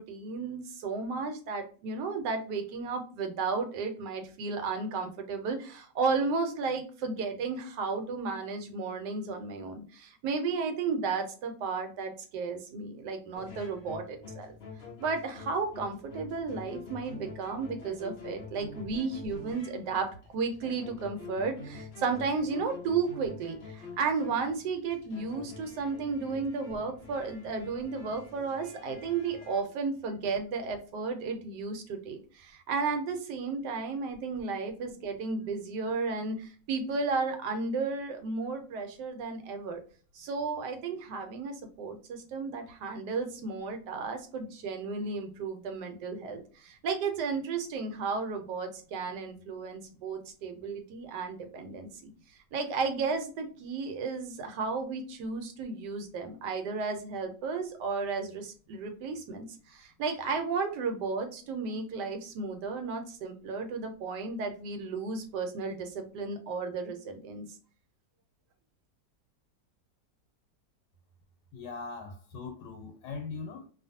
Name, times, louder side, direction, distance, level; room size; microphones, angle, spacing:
voice 1, 0.0-14.6 15.0-20.1 20.3-39.8 40.1-52.1 52.5-67.5, right 4 dB, 75° right, 1.2 m, -33 dB
sound 1, 13.3-29.6, left 4 dB, 65° left, 0.6 m, -47 dB
voice 2, 71.5-73.7, left 4 dB, 85° left, 1.3 m, -40 dB
2.6 x 2.5 x 2.6 m
omnidirectional pair, 1.9 m